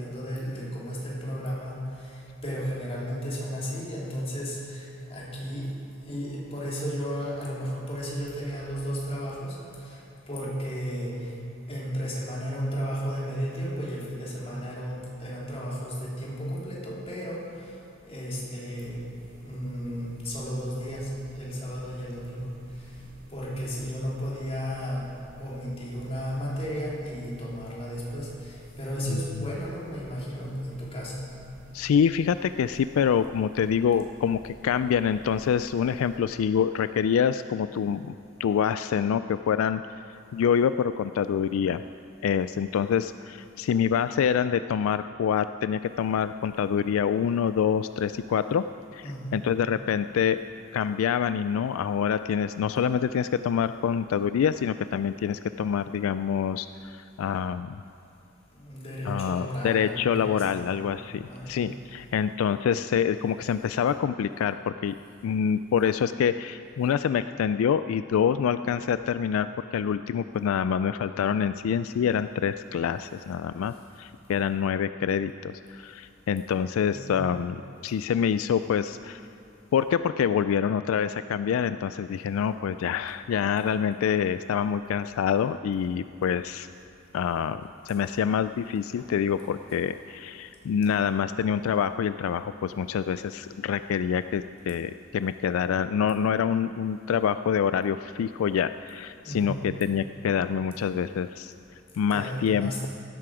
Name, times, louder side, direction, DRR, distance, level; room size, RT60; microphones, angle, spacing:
voice 1, 0.0-5.7 6.0-10.0 10.3-11.3 11.7-17.7 18.0-19.0 19.4-22.5 23.3-25.1 25.4-31.1 49.0-49.4 58.5-60.7 61.3-61.6 76.9-77.4 89.0-89.1 89.4-89.7 90.0-90.1 99.2-99.7 102.1-102.9, equal, 30° left, -5 dB, 3.2 m, -34 dB
sound 1, 18.8-36.2, right 1 dB, 40° right, 1.2 m, -52 dB
voice 2, 31.7-38.1 38.4-41.8 42.2-48.6 48.9-50.4 50.7-57.8 59.0-64.9 65.2-79.2 79.7-86.7 87.1-101.5 102.0-102.9, left 7 dB, 75° left, 12 dB, 0.3 m, -26 dB
16.0 x 12.5 x 4.9 m, 2.6 s
head